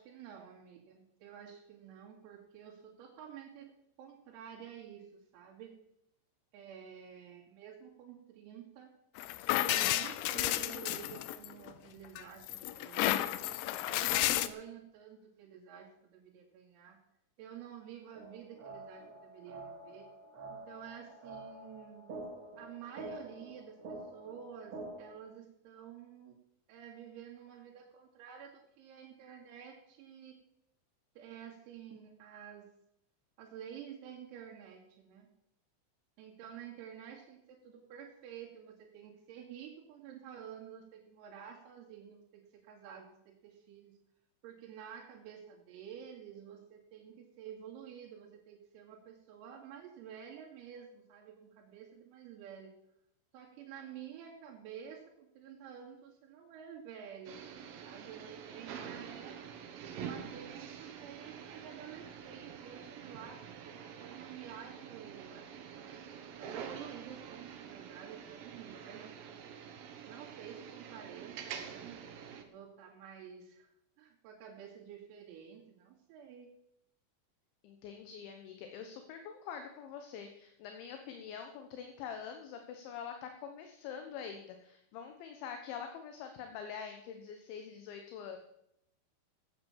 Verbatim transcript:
que não, amiga. Eu acho que não, porque eu sou totalmente contrária a isso, sabe? É, mesmo com trinta, eu não sei como eles acham que eu deveria, eu não ganho tanto que eles acham que eu deveria ganhar, eu não vivo a vida que eles acham que eu deveria viver. Então é assim, a maioria das pessoas, elas estão é, vivendo uma vida contrária do que a internet é assim, as, as leis da internet, né? Então, na internet tem que ser tudo perfeito, você tem que ser rico com trinta anos, você tem que morar sozinho, você tem que ser casado, você tem que ter filhos, porque na cabeça deles você tem que ser evoluído, você tem que ser uma pessoa mais velha mesmo, sabe? Com cabeça de mais velha. Só que na minha cabeça, com trinta anos, você não é velho, sabe? Você ainda é uma dentro meio que adolescente, eu sei lá. Eu não me acho, assim, uma pessoa tão evoluída assim, de verdade, tão velha. Não sei se com quarenta anos eu vou estar mais com a cabeça diferente, não sei. Entendi, amiga. Eu super concordo com você. Na minha opinião, com trinta anos, a pessoa ela tá começando ainda. Vamos pensar que ela começou a trabalhar entre dezesseis e dezoito anos.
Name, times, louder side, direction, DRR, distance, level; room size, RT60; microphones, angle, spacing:
voice 1, 0.0-3.7 4.0-5.7 6.5-8.9 9.6-13.6 13.9-17.0 17.4-20.1 20.5-22.1 22.6-26.4 26.7-30.4 31.2-32.7 33.4-35.3 36.2-43.9 44.4-52.7 53.3-59.4 59.9-63.4 64.0-69.5 70.1-72.0 72.3-73.7 74.0-76.5, right 8 dB, 85° right, -1 dB, 4.9 m, -50 dB
sound 1, 9.2-11.7 12.2-14.5, left 15 dB, 90° left, 2.5 m, -32 dB
sound 2, 18.1-25.1, right 2 dB, 40° right, 2.1 m, -47 dB
sound 3, 57.2-72.4, right 8 dB, 70° right, 2.1 m, -47 dB
voice 2, 77.6-88.4, left 7 dB, 70° left, 5 dB, 3.3 m, -45 dB
16.5 x 8.7 x 7.3 m, 0.79 s
omnidirectional pair, 6.0 m